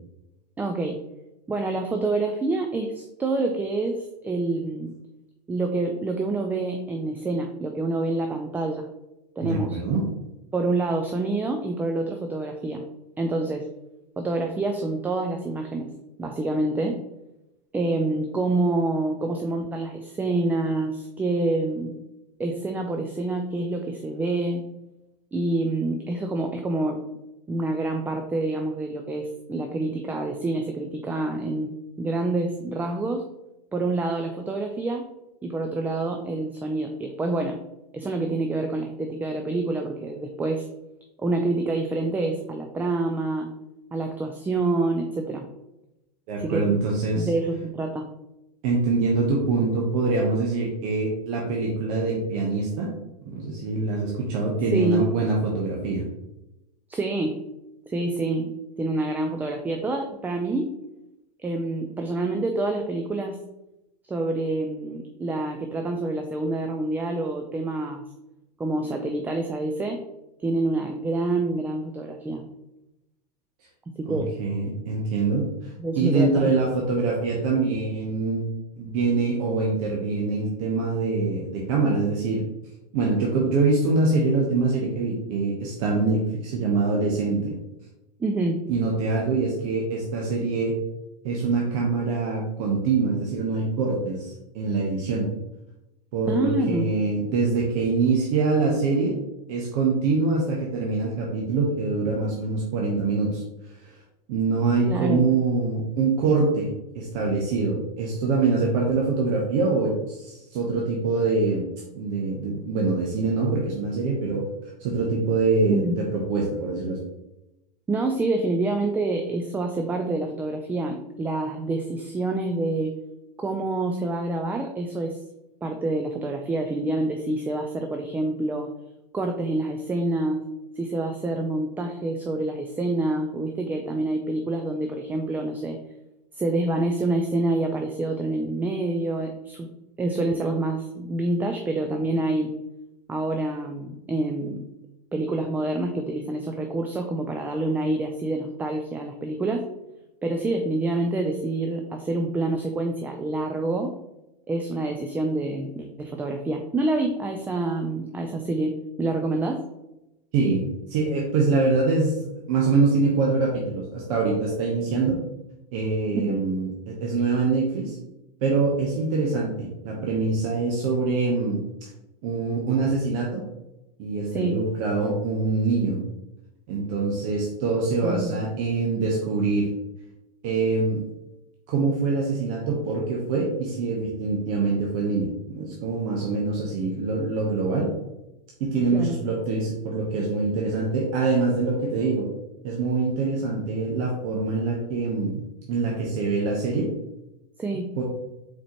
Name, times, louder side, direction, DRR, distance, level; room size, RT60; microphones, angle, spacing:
voice 1, 0.6-1.0 1.5-4.9 5.5-8.9 9.4-9.8 10.5-12.8 13.2-13.7 14.2-15.9 16.2-17.0 17.7-22.0 22.4-24.6 25.3-27.0 27.5-33.2 33.7-35.1 35.4-37.6 37.9-40.7 41.2-43.5 43.9-45.5 46.4-46.7 47.1-48.1 54.7-55.0 56.9-57.4 57.9-58.5 58.8-60.7 61.4-63.4 64.1-68.0 68.6-70.0 70.4-72.4 74.0-74.3 75.8-76.5 88.2-88.6 96.3-96.9 104.9-105.2 115.7-116.0 117.9-123.0 123.4-125.2 125.6-128.7 129.1-130.5 130.8-135.8 136.4-139.7 140.0-142.5 143.1-144.6 145.1-149.6 150.2-153.9 154.5-159.6 166.1-166.4 174.3-174.6 178.0-178.3 188.9-189.2 197.6-197.9, right 2 dB, 10° right, 4 dB, 0.3 m, -27 dB
voice 2, 9.4-10.0 46.3-47.3 48.6-52.9 53.2-56.0 74.1-78.4 78.8-82.4 82.9-87.5 88.7-90.7 91.2-95.3 96.1-99.1 99.5-103.4 104.3-111.6 111.9-114.4 114.8-117.0 160.3-160.6 160.9-162.1 162.5-165.2 165.7-168.0 168.4-171.9 172.2-173.4 174.0-176.0 176.7-179.7 180.4-181.0 181.7-187.9 188.6-192.3 192.6-196.9 198.0-198.1, right 3 dB, 55° right, -2 dB, 1.0 m, -24 dB
4.4 x 4.0 x 2.9 m, 0.93 s
hypercardioid pair, 105°, 21 cm